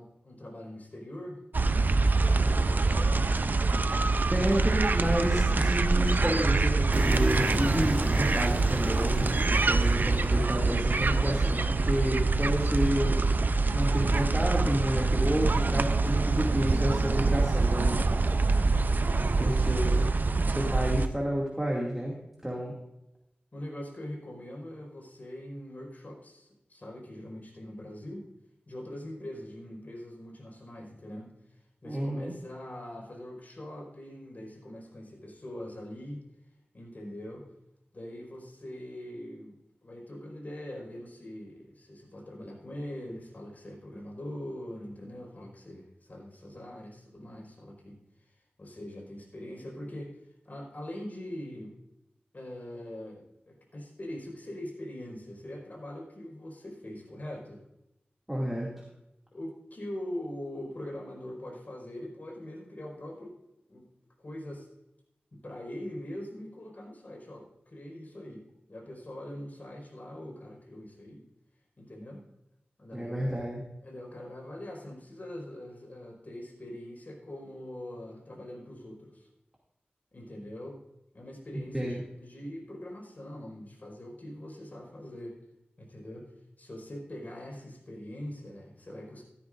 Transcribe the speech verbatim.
um trabalho no exterior. Sempre mais porque quando você não tem contato um com o outro, tá muito difícil essa ligação, né? Do seu, seu país para outro país, né? Então, um negócio que eu recomendo é você ir em workshops, sabe, que geralmente tem no Brasil, de outras empresas, de empresas multinacionais, entendeu? Daí você hum. começa a fazer workshop, daí você começa a conhecer pessoas ali, entendeu? Daí você vai trocando ideia, vendo se, se você pode trabalhar com eles, fala que você é programador, entendeu? Fala que você sabe dessas áreas e tudo mais, fala que você já tem experiência, porque a, além de uh, a experiência, o que seria experiência? Seria trabalho que você fez, correto? Correto. O que o programador pode fazer, ele pode mesmo criar o próprio coisas para ele mesmo e colocar no site, ó, criei isso aí. E a pessoa olha no site lá, o cara criou isso aí, entendeu? Daí, é verdade. Daí o cara vai avaliar, você não precisa uh, ter experiência como uh, trabalhando para os outros, entendeu? É uma experiência de, de programação, de fazer o que você sabe fazer, entendeu? Se você pegar essa experiência, você vai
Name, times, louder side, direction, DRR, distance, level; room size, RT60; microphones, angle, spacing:
voice 1, 0.0-1.4 2.4-3.4 19.0-19.9 23.5-28.3 28.7-36.2 36.7-37.5 37.9-50.2 50.4-51.8 52.3-57.6 59.3-63.3 63.7-63.9 64.2-64.7 65.3-71.2 71.8-72.3 72.8-73.3 73.8-79.3 80.1-80.9 81.1-85.4 85.8-86.3 86.6-89.2, left 1 dB, 50° left, -1 dB, 5.0 m, -42 dB
sound 1, 1.5-21.1, right 3 dB, 60° right, 0.5 m, -25 dB
voice 2, 4.3-13.2 13.7-18.0 19.3-20.1 20.4-22.2 22.4-22.7 31.8-32.3 58.3-58.7 72.9-73.6 81.7-82.0, equal, 10° right, -4 dB, 2.4 m, -30 dB
sound 2, 6.9-13.2, right 1 dB, 40° right, 3.1 m, -35 dB
15.5 x 13.0 x 2.6 m, 0.86 s
wide cardioid pair, 75°, 4 cm